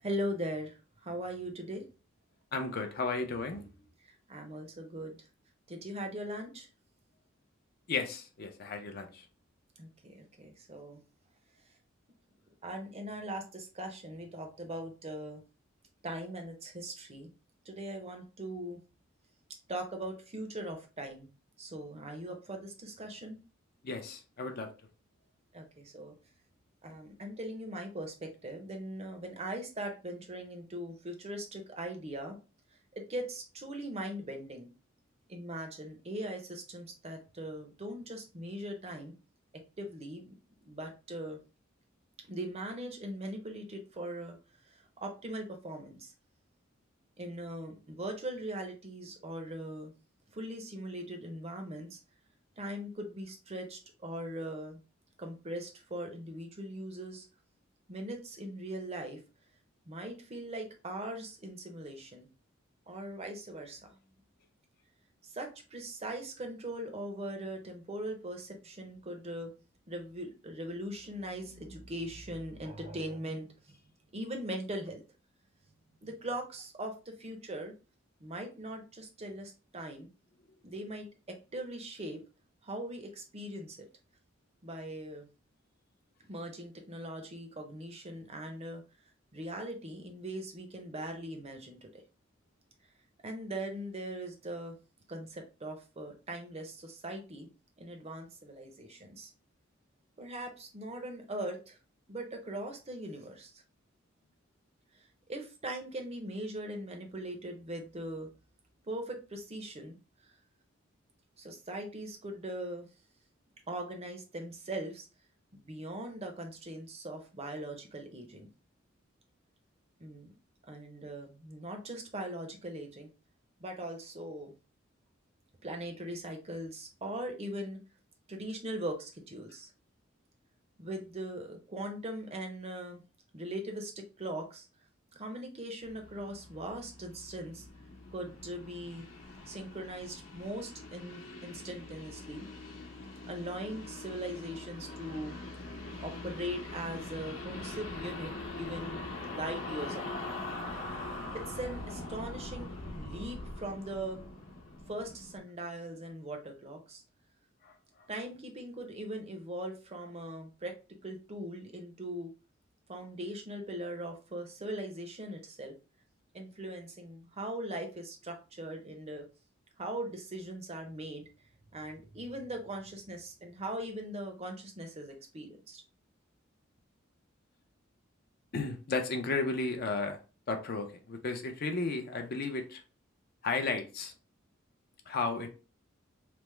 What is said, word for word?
Hello there. How are you today? I'm good. How are you doing? I'm also good. Did you had your lunch? Yes, yes, I had your lunch. Okay, okay. So, and in our last discussion, we talked about uh, time and its history. Today, I want to talk about future of time. So, are you up for this discussion? Yes, I would love to. Okay, so um, I'm telling you my perspective. Then, uh, when I start venturing into futuristic idea, it gets truly mind bending. Imagine A I systems that uh, don't just measure time actively, but uh, they manage and manipulate it for uh, optimal performance. In uh, virtual realities or uh, fully simulated environments, time could be stretched or uh, compressed for individual users. Minutes in real life might feel like hours in simulation, or vice versa. Such precise control over uh, temporal perception could uh, rev- revolutionize education, entertainment, even mental health. The clocks of the future might not just tell us time, they might actively shape how we experience it by uh, merging technology, cognition, and uh, reality in ways we can barely imagine today. And then there is the concept of uh, timeless society in advanced civilizations. Perhaps not on Earth, but across the universe. If time can be measured and manipulated with uh, perfect precision, societies could uh, organize themselves beyond the constraints of biological aging. Mm, and uh, not just biological aging, but also planetary cycles, or even traditional work schedules. With the quantum and uh, relativistic clocks, communication across vast distance could uh, be synchronized most in- instantaneously, allowing civilizations to operate as a cohesive unit even light years apart. It's an astonishing leap from the first sundials and water clocks. Timekeeping could even evolve from a practical tool into foundational pillar of uh, civilization itself, influencing how life is structured and uh, how decisions are made, and even the consciousness and how even the consciousness is experienced. That's incredibly uh, thought provoking because it really, I believe, it highlights how it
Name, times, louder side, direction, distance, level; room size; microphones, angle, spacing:
voice 1, 0.0-1.8 4.0-5.3 5.7-6.7 9.8-11.0 12.6-15.4 16.0-17.3 17.7-18.8 19.7-21.3 21.6-23.4 25.5-26.1 26.8-32.4 32.9-34.7 35.3-39.1 39.8-40.3 40.6-41.4 42.2-44.4 44.7-46.1 47.2-49.9 50.3-52.0 52.6-54.8 55.2-57.3 57.9-59.2 59.9-62.3 62.9-64.0 65.2-73.8 74.1-75.0 76.0-77.7 78.2-80.1 80.6-82.2 82.6-83.8 84.6-85.3 86.2-88.8 89.3-92.0 93.2-94.8 95.1-97.5 97.8-99.3 100.2-101.8 102.1-103.6 105.3-108.3 108.9-110.0 111.4-112.9 113.7-115.1 115.5-118.5 120.0-120.3 120.7-123.1 123.6-124.5 125.6-127.8 128.3-129.7 130.8-133.0 133.3-134.7 135.1-137.7 138.1-139.0 139.4-142.5 143.3-145.4 146.0-148.3 148.6-149.0 149.3-150.2 151.3-154.2 154.9-157.0 158.1-160.7 161.0-162.3 162.9-165.7 166.3-169.3 169.8-171.3 171.7-175.8, right 1 dB, 30° right, 0.6 m, -40 dB
voice 2, 2.5-3.7 7.9-9.3 23.8-24.7 157.6-158.1 178.5-180.2 180.5-182.8 183.4-184.1 185.1-185.5, left 3 dB, 50° left, 0.5 m, -34 dB
sound 1, 135.8-155.4, left 2 dB, 65° left, 0.9 m, -43 dB
3.3 x 2.0 x 3.1 m
head